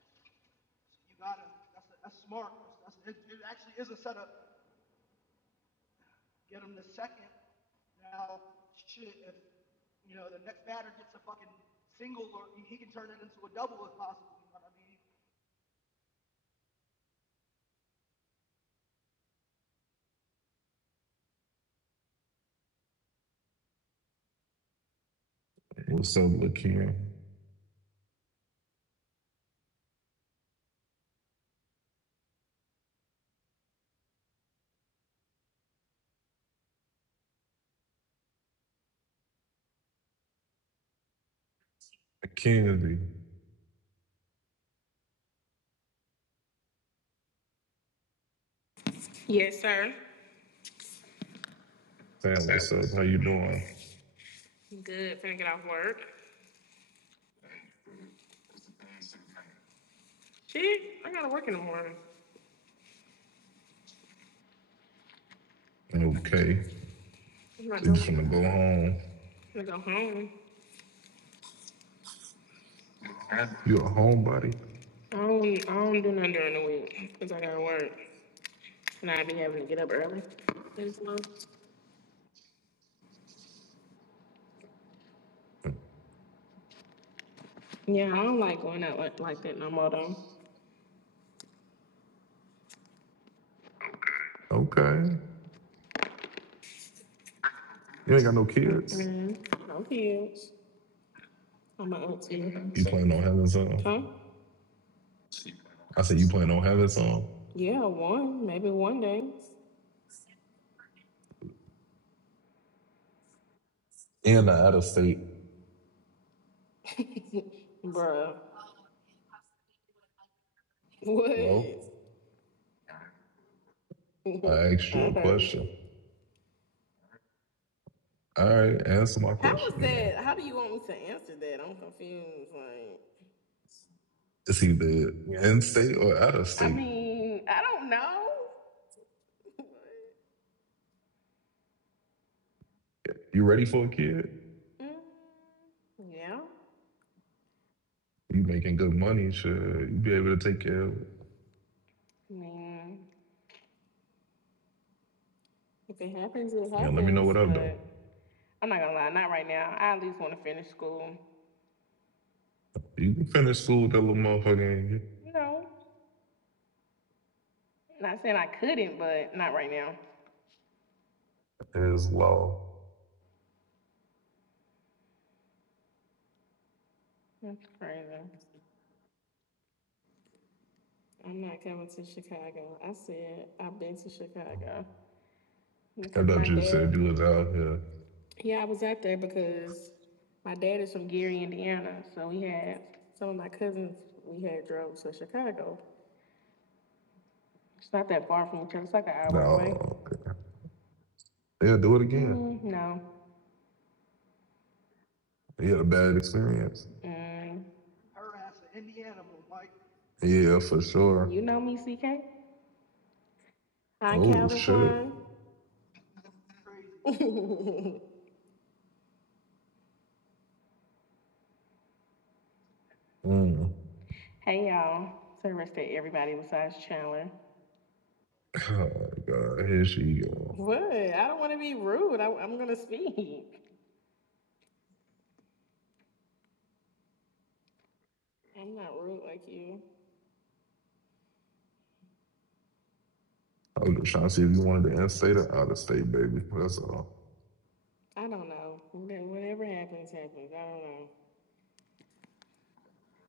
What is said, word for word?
So you gotta, that's, that's smart. That's, that's, it, it actually is a setup. Get him the second. Now, shit, if, you know, the next batter gets a fucking single, or he can turn it into a double if possible, you know what I mean? What's up, Lakia? Mackenzie. Yes, sir. Sam, what's up? How you doing? Good. Finna get off work. Shit, I gotta work in the morning. Okay. I'm not so you just gonna go home. I'm gonna go home. You a homebody? I don't, I don't do nothing during the week because I gotta work. And I be having to get up early. Well. Yeah, I don't like going out like, like that no more, though. Okay. You ain't got no kids? Mm-hmm. No kids. I'm an auntie. You planning on having some? Huh? I said you planning on having some? Yeah, one. Maybe one day. And the out of state. Bruh. What? Hello? I asked you a question. All right, answer my question. How was that? How do you want me to answer that? I'm confused. Like, is he the in state or out of state? I mean, I don't know. You ready for a kid? Mm, yeah. You making good money, sure. You be able to take care of it. Man. If it happens, it happens. Yeah, let me know what up, though. I'm not gonna lie, not right now. I at least want to finish school. You can finish school with that little motherfucker in you. You know. Not saying I couldn't, but not right now. It is law. That's crazy. I'm not coming to Chicago. I said I've been to Chicago. I thought you said you was out here. Yeah, I was out there because my dad is from Gary, Indiana. So we had some of my cousins, we had drove to Chicago. It's not that far from each other. It's like an hour no, away. Okay. Yeah, do it again. Mm, no. You had a bad experience. Mm. Her ass in Indiana, Mike. Yeah, for sure. You know me, C K? Hi, oh, Calvin. Shit. mm. Hey, y'all. So the rest of everybody besides Chandler. Oh, God. Here she goes. What? I don't want to be rude. I, I'm going to speak. I'm not rude like you. I was just trying to see if you wanted to in-state or out-of-state, baby. That's all. I don't know. Whatever happens, happens. I don't know.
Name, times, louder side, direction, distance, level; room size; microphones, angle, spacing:
voice 1, 1.1-4.5 6.0-6.2 6.5-7.3 8.0-8.4 8.7-9.4 10.0-11.6 11.9-15.0 208.1-209.7 216.6-217.1 217.3-217.4, left 2 dB, 15° left, 1.9 m, -48 dB
voice 2, 25.8-27.1 42.4-43.1 52.2-53.6 65.9-66.6 67.8-69.0 72.1-72.2 73.7-74.5 85.6-85.8 94.5-95.2 98.1-99.0 102.7-103.9 106.0-107.3 111.4-111.5 114.2-115.2 121.4-121.6 124.4-125.6 128.4-130.0 134.5-136.8 143.0-144.3 148.3-151.0 156.8-157.7 163.0-165.0 171.7-172.6 184.5-184.6 186.1-187.8 199.3-199.9 200.3-200.4 201.6-202.4 205.6-206.7 210.2-211.3 214.1-214.9 223.2-223.7 228.5-230.6 243.8-247.0, right 4 dB, 75° right, 0.7 m, -25 dB
voice 3, 48.8-50.0 50.8-51.5 52.3-53.9 54.2-54.4 54.7-56.1 57.4-58.1 58.8-59.5 60.5-62.0 62.9-63.0 63.9-64.0 66.1-66.3 67.3-68.5 69.5-70.3 70.7-70.9 71.4-71.7 72.0-72.1 72.5-72.6 73.0-73.7 75.1-78.1 78.6-81.4 84.5-85.0 86.3-87.0 87.2-90.2 93.8-94.5 95.9-97.0 97.4-98.1 98.7-100.5 101.1-101.3 101.8-103.0 103.8-104.1 105.3-106.3 107.5-109.3 116.8-117.5 117.8-118.4 121.0-121.8 122.9-123.1 124.2-124.6 124.9-125.7 129.4-133.0 136.6-138.5 139.6-140.1 144.8-145.7 146.0-146.5 152.3-153.0 153.5-153.6 156.0-157.7 158.6-161.2 165.2-165.7 167.9-170.0 177.4-178.3 181.2-184.9 186.0-186.9 188.4-189.8 190.4-192.8 193.2-193.9 194.2-195.8 197.9-199.8 202.1-203.0 207.0-207.6 211.2-212.2 214.0-215.1 217.0-218.0 224.1-225.1 225.4-227.3 230.5-233.4 238.5-239.8 248.2-251.1, left 4 dB, 45° left, 1.0 m, -33 dB
29.0 x 27.5 x 6.2 m
head